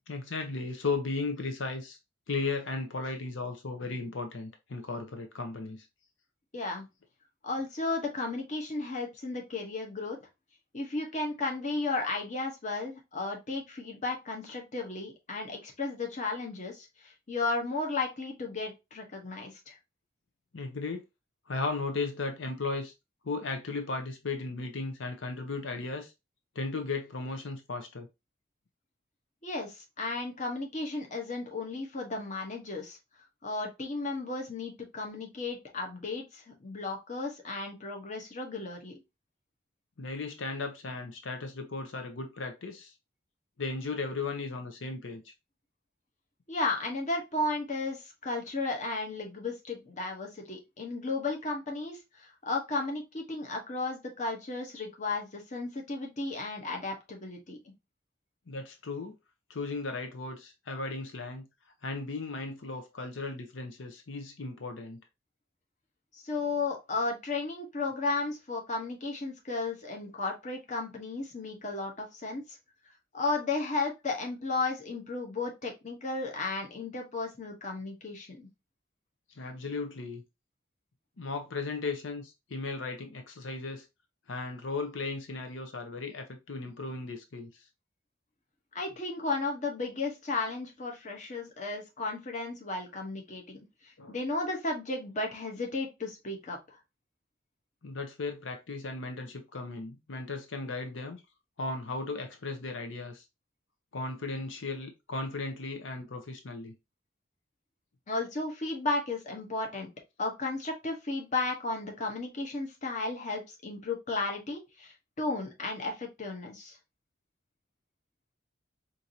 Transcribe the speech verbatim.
Exactly. So being precise, clear, and polite is also very important in corporate companies. Yeah. Also, the communication helps in the career growth. If you can convey your ideas well, uh, take feedback constructively, and express the challenges, you are more likely to get recognized. Agreed. I have noticed that employees who actively participate in meetings and contribute ideas tend to get promotions faster. Yes, and communication isn't only for the managers. Uh, team members need to communicate updates, blockers, and progress regularly. Daily stand ups and status reports are a good practice. They ensure everyone is on the same page. Yeah, another point is cultural and linguistic diversity. In global companies, uh, communicating across the cultures requires the sensitivity and adaptability. That's true. Choosing the right words, avoiding slang, and being mindful of cultural differences is important. So, uh, training programs for communication skills in corporate companies make a lot of sense. Uh, they help the employees improve both technical and interpersonal communication. Absolutely. Mock presentations, email writing exercises, and role playing scenarios are very effective in improving these skills. I think one of the biggest challenge for freshers is confidence while communicating. They know the subject but hesitate to speak up. That's where practice and mentorship come in. Mentors can guide them on how to express their ideas confidential, confidently and professionally. Also, feedback is important. A constructive feedback on the communication style helps improve clarity, tone, and effectiveness.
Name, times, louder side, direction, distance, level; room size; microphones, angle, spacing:
voice 1, 0.1-2.0 2.3-5.9 20.5-21.0 21.5-22.9 23.2-26.1 26.5-28.1 40.0-42.9 43.6-45.3 58.5-59.2 59.5-61.4 61.8-65.0 79.4-80.2 81.2-83.8 84.3-87.5 94.0-94.2 97.8-101.2 101.6-103.2 103.9-106.7, left 3 dB, 85° left, 0.7 m, -36 dB
voice 2, 6.5-6.9 7.4-10.2 10.7-19.8 29.4-33.0 33.4-39.0 46.5-57.6 66.1-72.4 73.1-78.5 88.7-96.8 108.1-109.9 110.2-116.8, left 3 dB, 40° left, 0.9 m, -34 dB
4.5 x 2.6 x 2.7 m
head